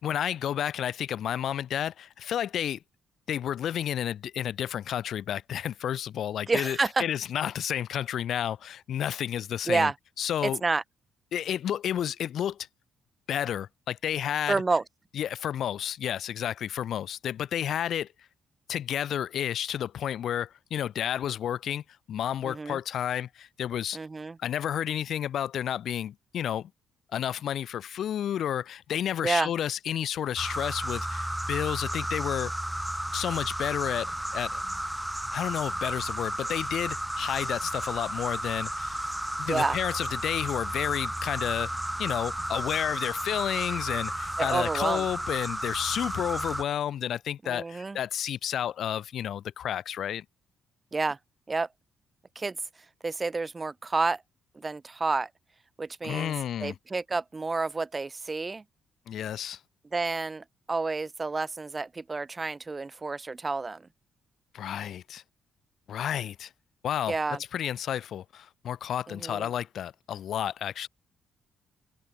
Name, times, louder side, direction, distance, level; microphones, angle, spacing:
voice 1, 0.0-2.8 3.3-9.9 10.2-10.6 11.3-12.7 13.3-14.6 15.2-18.1 18.7-21.8 22.1-24.0 24.4-26.7 27.1-32.5 33.1-34.6 35.3-39.0 39.4-41.7 42.0-50.2 56.0-56.7 59.1-59.6 64.5-65.2 65.9-66.5 66.8-67.1 67.5-70.9, left 10 dB, 65° left, 7.2 m, -31 dB
voice 2, 6.5-7.0 9.7-9.9 10.4-10.8 14.5-14.8 22.4-22.8 23.9-24.4 29.2-29.5 39.5-39.8 44.4-45.0 47.4-48.0 50.9-51.2 51.5-51.7 52.3-52.6 53.0-54.2 54.5-55.3 55.8-56.3 56.6-58.6 59.9-63.9 67.1-67.4 69.1-69.5, right 3 dB, 25° right, 4.9 m, -29 dB
sound 1, 30.4-46.6, right 1 dB, 5° right, 5.4 m, -33 dB
cardioid pair, 90°, 0 cm